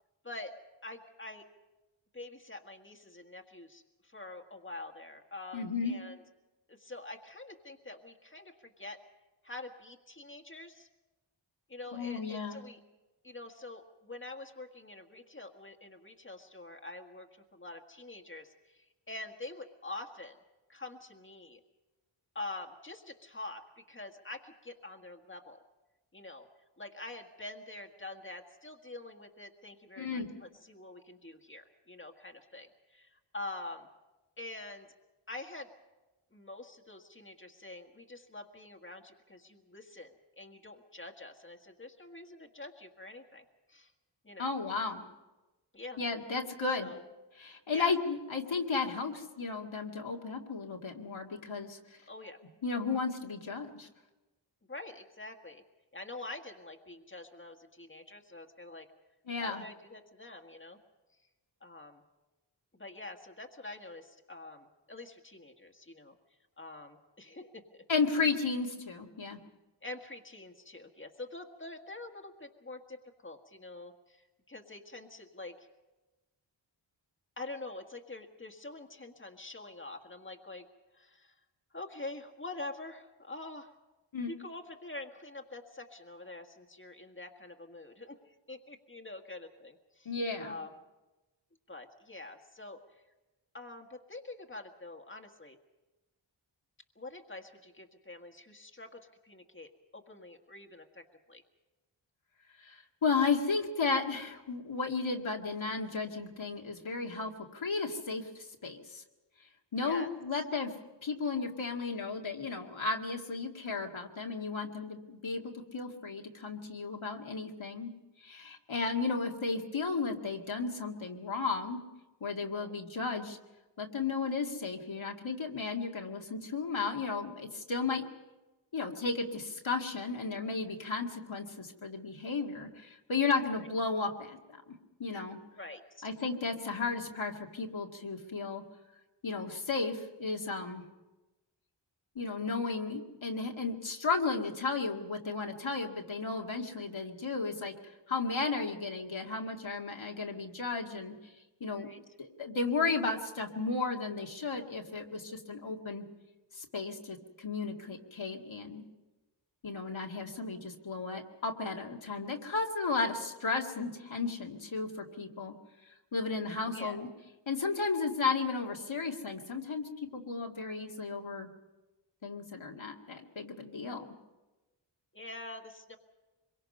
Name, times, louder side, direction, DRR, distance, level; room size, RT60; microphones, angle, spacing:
voice 1, 0.8-1.4 2.1-6.2 6.7-9.0 9.4-10.9 11.7-12.8 13.2-20.4 20.7-21.6 22.4-25.6 26.1-26.5 26.8-33.9 34.4-34.9 35.3-35.7 36.3-43.9 44.2-44.5 45.7-46.0 46.8-47.0 47.7-47.9 52.1-52.4 54.7-55.6 55.9-58.9 59.4-60.8 61.6-62.0 62.7-66.2 66.6-67.8 69.8-75.7 77.4-80.7 80.9-81.4 81.7-83.7 84.3-90.1 90.4-90.8 91.7-92.8 93.5-95.6 97.0-101.4 109.8-110.1 122.5-122.7 133.6-133.7 135.6-136.1 151.8-152.0 163.0-163.1 166.7-167.0 175.1-176.0, left 2 dB, 25° left, 4 dB, 1.7 m, -46 dB
voice 2, 5.5-6.0 11.9-12.6 30.0-30.3 44.4-45.0 46.0-46.9 47.4-51.8 52.6-53.9 59.3-59.6 67.9-69.4 84.1-84.3 90.1-90.5 102.6-109.0 109.7-110.7 111.0-117.9 118.2-121.8 122.2-123.4 123.8-128.0 128.7-134.4 134.7-134.8 135.0-135.4 136.0-138.6 139.2-140.8 142.2-147.7 148.1-151.1 151.6-151.9 152.2-156.0 156.5-158.8 159.6-165.5 166.1-167.1 167.5-171.5 172.2-174.1, left 4 dB, 75° left, 1 dB, 2.1 m, -34 dB
25.5 x 23.0 x 5.5 m, 1.1 s
wide cardioid pair, 80°, 46 cm